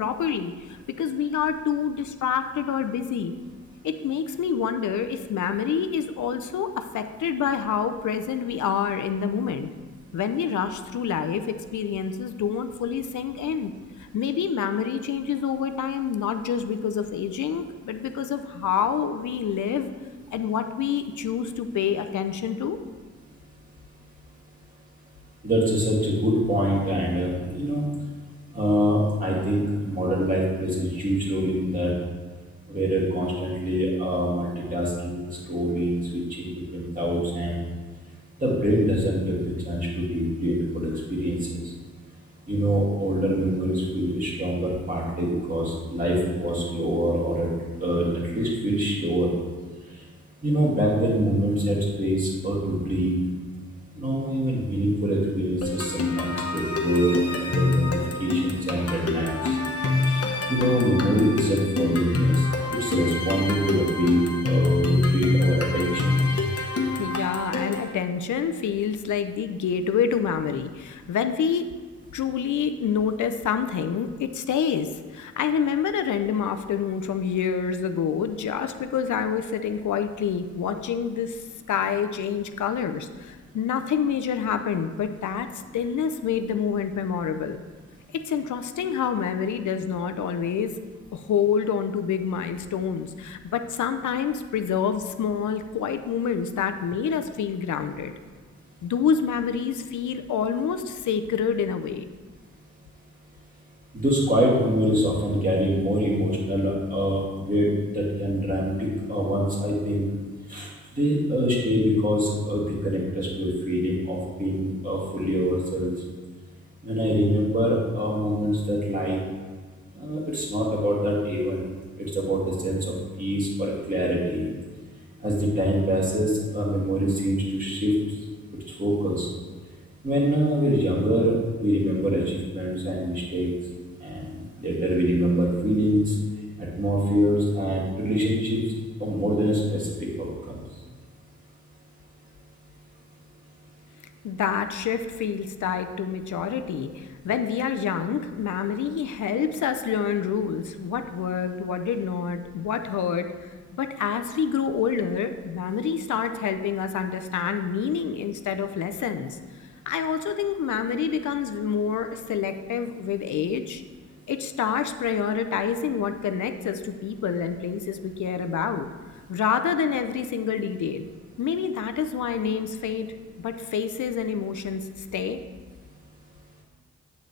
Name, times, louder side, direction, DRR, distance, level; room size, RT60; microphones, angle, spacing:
voice 1, 0.0-3.3 3.8-9.7 10.1-13.7 14.0-19.9 20.3-22.8 67.0-71.7 72.1-74.9 75.1-85.5 85.7-87.6 88.2-90.7 91.1-98.1 98.8-102.1 144.2-163.8 164.3-168.9 169.3-171.1 171.4-175.4, left 7 dB, 80° left, 9 dB, 0.5 m, -27 dB
voice 2, 25.4-27.9 28.5-31.9 32.7-37.6 38.4-41.4 42.5-47.5 47.8-49.3 50.4-53.1 54.0-57.9 58.2-59.6 60.0-60.2 60.5-64.2 64.4-66.2 103.9-110.0 110.5-110.7 111.0-115.9 116.8-119.2 119.9-121.6 122.0-124.5 125.2-127.9 128.8-129.3 130.0-131.3 131.6-133.5 134.0-136.1 136.8-138.6 139.0-139.9 140.2-140.6, equal, 30° right, -4 dB, 2.2 m, -25 dB
sound 1, 55.6-67.9, left 3 dB, 55° left, 1.0 m, -26 dB
8.2 x 6.5 x 3.2 m, 1.4 s
wide cardioid pair, 95°, 30 cm